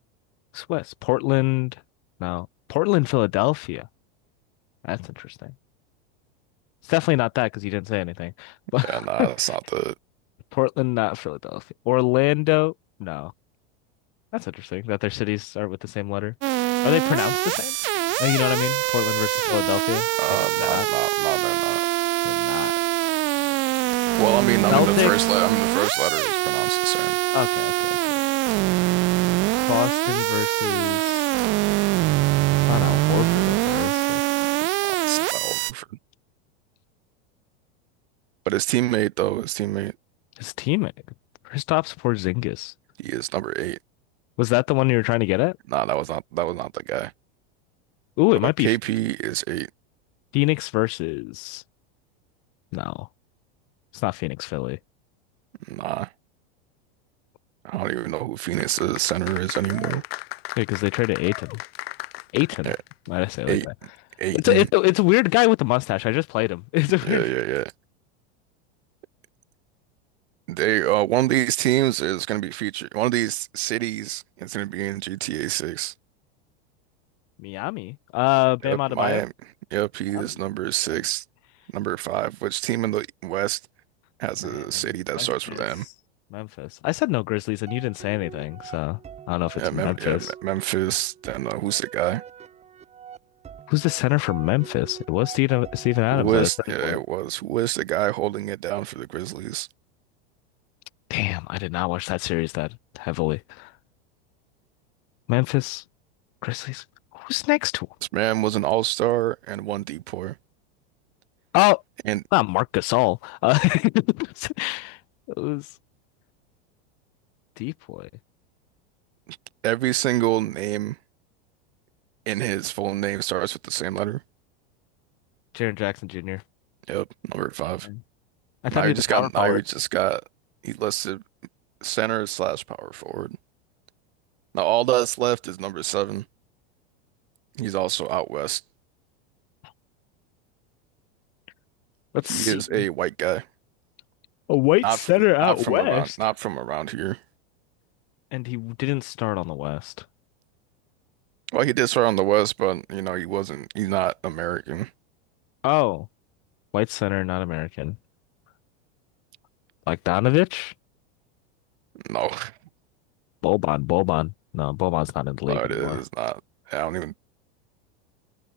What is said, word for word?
It's West. Portland. No. Portland, Philadelphia. That's interesting. It's definitely not that because you didn't say anything. Yeah, But no, that's not the. Portland, not Philadelphia. Orlando. No. That's interesting that their cities start with the same letter. Are they pronounced the same? Like, you know what I mean? Portland versus Philadelphia. They're Uh, no, not. no, no, they're not. They're not. Well, I mean, I mean the first letter. I Celtics. mean the first letter is pronounced the same. Okay, okay, okay. Boston versus. It's not Al Horford. Oh, it's Al Horford. But his teammate though, his teammate, His teammate, Kristaps Porzingis. he is number eight. Was that the one you were trying to get at? Nah, that was not that was not the guy. Ooh, it might But be K P is eight. Phoenix versus. No, it's not Phoenix, Philly. Nah, I don't even know who Phoenix's center is anymore. Yeah, because they traded Ayton. Ayton. Yeah, Why did I say it like eight, that? It's a, it's Aiton. a, it's a weird guy with a mustache. I just played him. It's a Yeah, weird. yeah, yeah. They uh one of these teams is gonna be featured. One of these cities is gonna be in G T A six. Miami. Uh, Bam Yep, Adebayo. Miami. Yep, he is number six. Number five. Which team in the West has a Man, city that starts with M? Memphis. Memphis. I said no Grizzlies, and you didn't say anything, so I don't know if Yeah, it's Mem yeah, Memphis. Me- Memphis. Then uh, who's the guy? Who's the center for Memphis? It was Steven Steven Who Adams. I was was, yeah, thinking. it was. Who was the guy holding it down for the Grizzlies? Damn, I did not watch that series that heavily. Memphis Grizzlies. Who's next to him? This man was an all-star and one D-Poor. Oh, And not Mark Gasol. Uh, it was Depoy. every single name in his full name starts with the same letter. Jaren Jackson Junior Yep, number five. I thought Now he you was a just power got now you forward. just got he listed center slash power forward. Now all that's left is number seven. He's also out west. Let's He see. is a white guy. A white Not from center not out from around west. not from around here. And he didn't start on the West. Well, he did start on the west, but you know, he wasn't he's not American. Oh, white center, not American. Like Donovich? No, Boban, Boban. No, Boban's not in the no, league it anymore. is not. I don't even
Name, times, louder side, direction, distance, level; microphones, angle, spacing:
voice 1, 0.5-1.8 2.2-3.9 4.8-5.5 6.9-9.6 10.5-12.7 13.0-13.3 14.3-16.3 16.8-17.8 18.2-20.9 22.2-22.7 24.7-25.1 27.3-27.7 29.7-31.3 32.7-34.2 40.4-40.9 41.4-42.7 44.4-45.6 48.2-48.8 50.3-51.6 52.7-53.1 53.9-54.8 60.6-61.6 62.3-62.7 63.1-63.7 64.3-67.3 77.4-79.2 80.1-80.3 84.4-84.6 85.2-85.6 86.3-89.0 89.3-90.3 93.7-96.5 96.8-97.0 101.1-103.7 105.3-105.8 106.4-106.8 107.1-107.9 111.5-111.8 112.3-115.0 115.3-115.7 117.6-118.1 125.5-126.4 127.8-128.0 128.6-129.6 142.1-142.8 144.5-146.2 148.3-150.0 155.6-156.1 156.7-158.0 159.9-160.7 163.4-166.0, left 32 dB, 50° left, 4.1 m, -24 dB
voice 2, 8.8-9.9 20.2-21.8 24.2-27.2 34.9-35.9 38.5-39.9 43.0-43.8 45.7-47.1 48.4-49.7 55.7-56.1 57.6-60.0 62.6-62.8 63.5-63.7 64.2-64.7 67.0-67.7 70.5-75.9 78.6-79.3 79.7-81.2 81.7-83.6 84.2-85.9 89.6-92.2 96.1-99.7 108.1-110.4 112.0-112.2 119.6-121.0 122.3-124.2 126.9-127.9 128.7-130.2 130.6-131.2 131.8-133.4 134.5-136.2 137.6-138.6 142.3-143.5 144.8-145.0 145.4-147.2 151.5-154.9 161.9-162.5 165.5-166.4 166.7-167.2, right 15 dB, 80° right, 2.9 m, -26 dB
sound 1, 16.4-35.7, right 21 dB, 35° right, 1.2 m, -23 dB
sound 2, 58.5-63.1 63.3-63.4, left 18 dB, 70° left, 6.9 m, -35 dB
sound 3, 87.7-96.9, right 8 dB, 20° right, 3.3 m, -43 dB
supercardioid pair, 150°, 31 cm